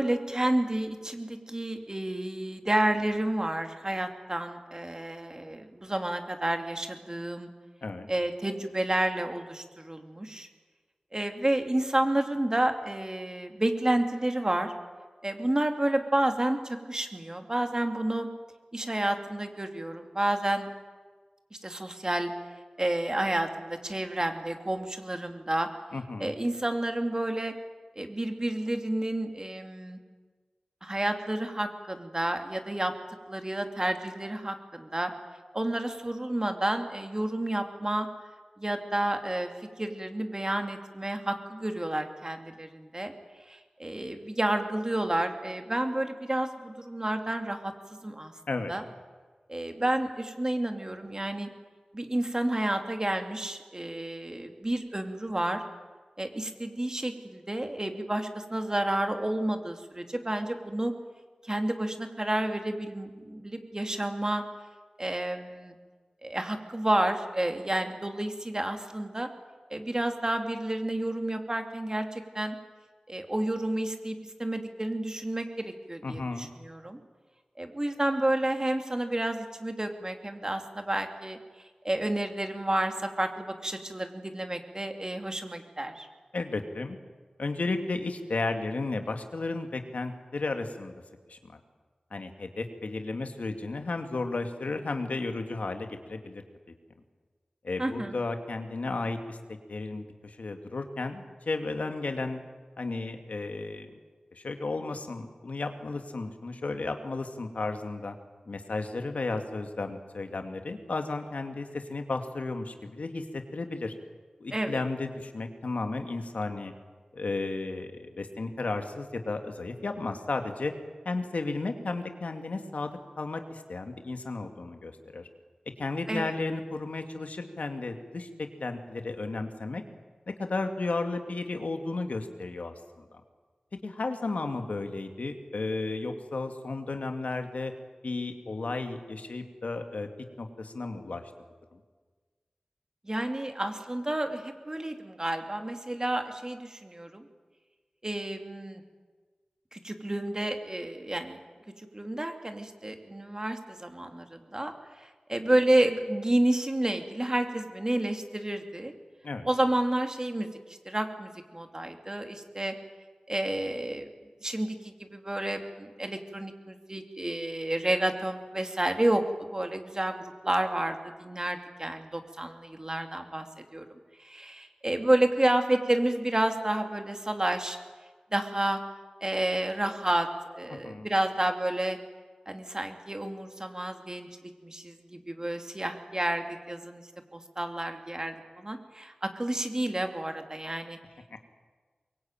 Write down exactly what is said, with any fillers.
Böyle kendi içimdeki, eee, değerlerim var hayattan, eee, bu zamana kadar yaşadığım, Evet. eee, tecrübelerle oluşturulmuş, eee, ve insanların da, eee, beklentileri var. Eee, bunlar böyle bazen çakışmıyor. Bazen bunu iş hayatında görüyorum. Bazen, işte, sosyal, eee, hayatımda, çevremde, komşularımda, Hı eee, hı. insanların böyle, eee, birbirlerinin, emm, hayatları hakkında ya da yaptıkları ya da tercihleri hakkında onlara sorulmadan, eee, yorum yapma ya da, eee, fikirlerini beyan etme hakkı görüyorlar kendilerinde. Eee, yargılıyorlar. Eee, ben böyle biraz bu durumlardan rahatsızım Evet. aslında. Eee, ben şuna inanıyorum, yani, bir insan hayata gelmiş, eee, bir ömrü var. Eee, istediği şekilde, eee, bir başkasına zararı olmadığı sürece bence bunu kendi başına karar verebilip yaşama, emm, eee, hakkı var. Eee, yani, dolayısıyla aslında, eee, biraz daha birilerine yorum yaparken gerçekten, eee, o yorumu isteyip istemediklerini düşünmek gerekiyor Hı diye hı. düşünüyorum. Eee, bu yüzden, böyle, hem sana biraz içimi dökmek hem de aslında belki, eee, önerilerin varsa farklı bakış açılarını dinlemek de, eee, hoşuma gider. Elbette. Öncelikle iç değerlerinle başkalarının beklentileri arasında sıkışmak, hani, hedef belirleme sürecini hem zorlaştırır hem de yorucu hale getirebilir tabii ki. Eee, Hı hı. burada kendine ait isteklerin bir köşede dururken çevreden gelen, hani, eee, "Şöyle olmasın, bunu yapmalısın, şunu şöyle yapmalısın." tarzında mesajları veya sözlem söylemleri bazen kendi sesini bastırıyormuş gibi de hissettirebilir. Bu Evet. ikilemde düşmek tamamen insani, eee, ve seni kararsız ya da zayıf yapmaz. Sadece hem sevilmek hem de kendine sadık kalmak isteyen bir insan olduğunu gösterir. E, kendi Evet. değerlerini korumaya çalışırken de dış beklentileri önemsemek ne kadar duyarlı biri olduğunu gösteriyor aslında. Peki her zaman mı böyleydi? Eee, yoksa son dönemlerde bir olay yaşayıp da, eee, pik noktasına mı ulaştı bu durum? Yani, aslında hep böyleydim galiba. Mesela şeyi düşünüyorum, emm, küçüklüğümde, eee, yani, küçüklüğüm derken, işte, üniversite zamanlarında, eee, böyle, giyinişimle ilgili herkes beni eleştirirdi. Evet. O zamanlar şey müzik, işte, rock müzik modaydı. İşte, eee, şimdiki gibi, böyle, ımm, elektronik müzik, eee, reggaeton vesaire yoktu. Böyle güzel gruplar vardı, dinlerdik, yani, doksanlı yıllardan bahsediyorum. Eee, böyle, kıyafetlerimiz biraz daha, böyle, salaş, daha, eee, rahat, Hı eee, hı. biraz daha, böyle, hani, sanki umursamaz gençlikmişiz gibi, böyle, siyah giyerdik, yazın, işte, postallar giyerdik falan. Akıl işi değil ha bu arada, yani.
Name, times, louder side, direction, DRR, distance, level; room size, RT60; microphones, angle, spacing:
voice 1, 0.0-7.5 8.1-10.5 11.1-14.7 15.2-18.3 18.7-20.7 21.5-22.3 22.8-25.7 26.2-27.5 27.9-30.0 30.8-32.9 33.3-35.1 35.5-38.1 38.6-39.5 39.8-43.1 43.5-48.3 48.7-48.8 49.5-51.5 51.9-55.6 56.2-60.9 61.4-64.4 65.0-65.8 66.2-69.3 69.7-72.6 73.1-77.0 77.6-81.4 81.8-86.1 97.8-98.2 114.5-114.8 126.1-126.3 143.0-147.3 148.0-148.8 149.7-151.4 151.9-158.9 159.4-160.5 160.8-162.7 163.3-164.1 164.4-173.9 174.2-177.8 178.3-178.8 179.2-180.3 180.6-182.0 182.5-191.0, right 1 dB, 30° right, 5 dB, 2.6 m, -30 dB
voice 2, 25.9-26.3 48.5-48.7 76.0-76.5 86.3-87.0 87.4-90.9 91.3-91.5 92.1-96.4 97.6-102.4 102.8-103.9 104.3-108.1 108.5-113.9 114.4-116.7 117.1-120.7 121.0-125.3 125.8-129.8 130.4-133.2 133.8-137.7 138.0-140.1 140.4-141.2 141.7-141.8 159.2-159.5 180.8-181.1, left 3 dB, 85° left, 6 dB, 2.3 m, -33 dB
23.0 x 23.0 x 9.1 m, 1.4 s
wide cardioid pair, 75°, 2 cm